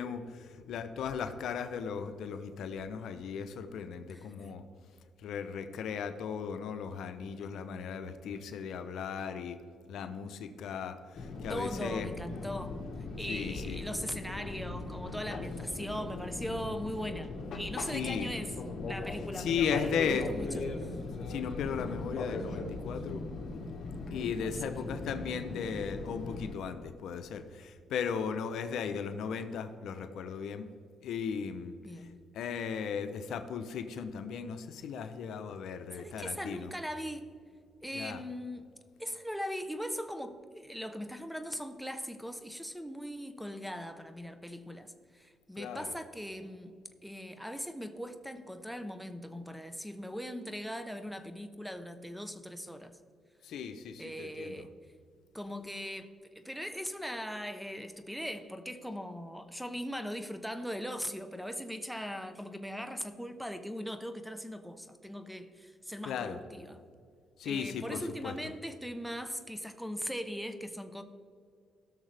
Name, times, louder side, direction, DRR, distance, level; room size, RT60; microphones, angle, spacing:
voice 1, 0.0-4.6 5.2-9.6 9.9-12.1 13.3-13.8 17.9-18.3 19.4-20.3 21.3-23.2 24.1-30.7 31.0-31.7 32.3-36.7 37.9-38.2 45.6-46.0 53.4-54.7 66.0-66.4 67.4-68.3, left 6 dB, 75° left, 9 dB, 0.7 m, -36 dB
voice 2, 4.1-4.5 11.5-12.8 13.2-18.6 18.9-20.7 24.4-24.5 31.8-32.1 35.9-37.4 37.8-38.7 39.0-46.7 47.0-52.9 54.0-54.7 55.3-66.8 67.4-71.0, equal, ahead, 9 dB, 0.8 m, -40 dB
Fixed-wing aircraft airplane, 11.2-26.5, left 3 dB, 60° left, 1.6 m, -39 dB
16.5 x 6.5 x 3.4 m, 2.2 s
cardioid pair, 90°, 0 cm